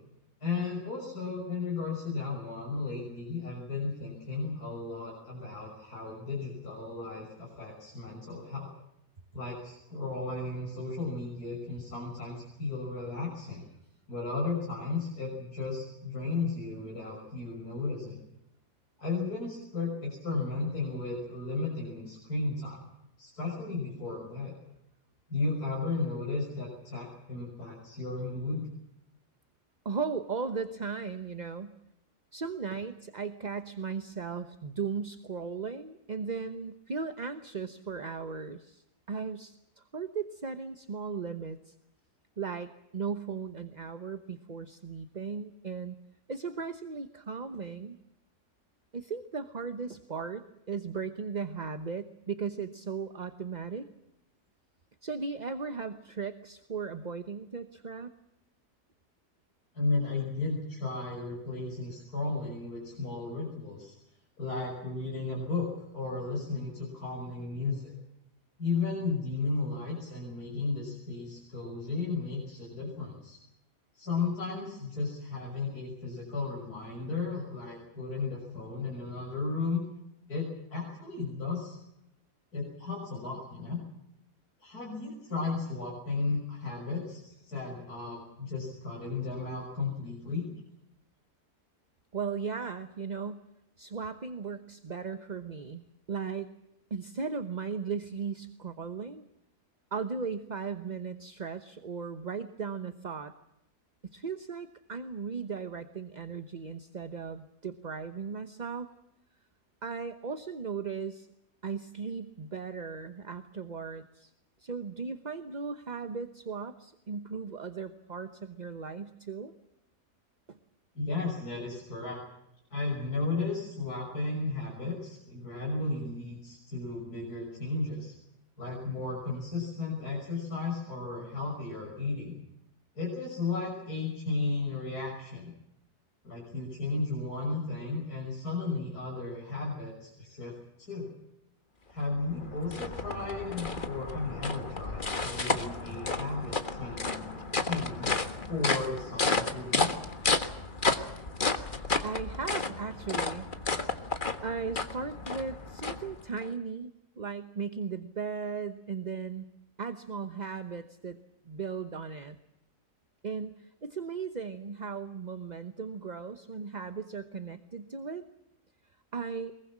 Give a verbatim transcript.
And also, in regards to that one, lately I've been thinking a lot about how digital life affects mental health. Like scrolling social media can sometimes feel relaxing, but other times it just drains you without you noticing. I've been exper- experimenting with limiting screen time, especially before bed. Do you ever notice that tech impacts your mood? Oh, all the time, you know. Some nights I catch myself doom scrolling and then feel anxious for hours. I've started setting small limits, like no phone an hour before sleeping, and it's surprisingly calming. I think the hardest part is breaking the habit because it's so automatic. So, do you ever have tricks for avoiding the trap? I mean, I did try replacing scrolling with small rituals, like reading a book or listening to calming music. Even dimming lights and making the space cozy makes a difference. Sometimes just having a physical reminder, like putting the phone in another room, it actually does, it helps a lot, you know? Have you tried swapping habits instead of just cutting them out completely? Well, yeah, you know, swapping works better for me. Like, instead of mindlessly scrolling, I'll do a five minute stretch or write down a thought. It feels like I'm redirecting energy instead of depriving myself. I also notice I sleep better afterwards. So, do you find little habit swaps improve other parts of your life too? Yes, that is correct. I've noticed swapping habits gradually leads to bigger changes, like more consistent exercise or healthier eating. It is like a chain reaction. Like you change one thing and suddenly other habits shift too. Have you also tried or have you ever tried creating a habit chain chain for self improvement? I have actually. I start with something tiny, like making the bed, and then add small habits that build on it. And it's amazing how momentum grows when habits are connected to it. I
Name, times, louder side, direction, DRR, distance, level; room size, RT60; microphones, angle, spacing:
voice 1, 0.4-8.7 9.3-13.6 14.1-18.2 19.0-22.9 23.2-24.5 25.3-28.7 59.7-63.9 64.4-65.7 65.9-67.9 68.6-73.4 73.9-79.8 80.3-81.8 82.5-83.8 84.6-90.5 120.9-122.2 122.7-128.1 128.6-132.4 132.9-135.5 136.2-141.1 141.9-147.3 147.6-148.1 148.5-149.9, left 3 dB, 65° left, -2 dB, 6.8 m, -34 dB
voice 2, 29.8-31.8 32.3-41.7 42.4-45.9 46.3-48.0 48.9-53.9 55.0-58.1 92.1-93.5 93.8-96.5 96.9-99.2 99.9-103.3 104.0-108.9 109.8-111.3 111.6-114.3 114.6-119.5 120.5-120.6 152.0-153.5 154.4-159.5 159.8-161.2 161.4-162.4 163.2-168.2 169.1-169.5, right 5 dB, 30° right, 9 dB, 1.0 m, -37 dB
sound 1, 142.0-156.5, left 3 dB, 30° left, 1.6 m, -32 dB
23.5 x 22.0 x 7.4 m, 0.83 s
omnidirectional pair, 1.7 m